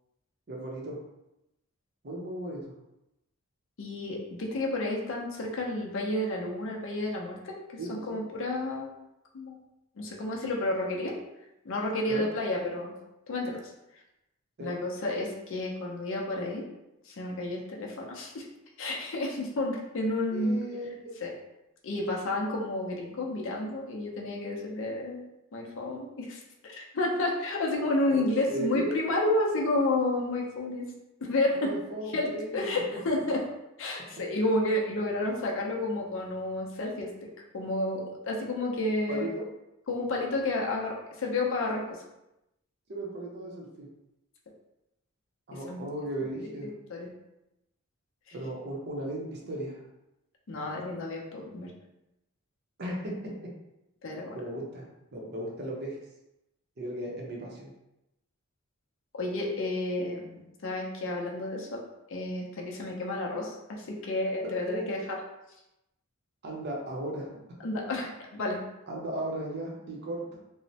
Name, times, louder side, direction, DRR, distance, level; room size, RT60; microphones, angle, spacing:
voice 1, 0.5-1.0 2.0-2.7 7.8-8.2 12.1-12.3 14.6-14.7 20.3-21.2 28.1-28.9 31.5-32.6 39.1-39.4 42.9-43.9 45.5-46.7 48.3-49.8 52.8-53.5 54.3-56.0 56.8-57.7 64.7-65.0 66.4-67.4 68.9-70.4, right 1 dB, 50° right, -2 dB, 0.6 m, -36 dB
voice 2, 3.8-7.6 7.9-8.9 9.3-9.6 10.0-11.1 11.6-12.9 13.3-13.7 14.6-16.6 17.1-18.4 18.8-20.6 21.2-21.3 21.8-30.9 31.2-31.7 32.1-33.4 33.8-37.3 37.5-39.3 39.9-42.0 45.7-45.8 46.9-47.1 48.3-48.4 50.5-51.7 54.0-54.4 59.1-61.8 62.1-65.2 67.6-68.6, left 2 dB, 60° left, -1 dB, 0.5 m, -31 dB
3.0 x 2.0 x 2.7 m, 0.92 s
head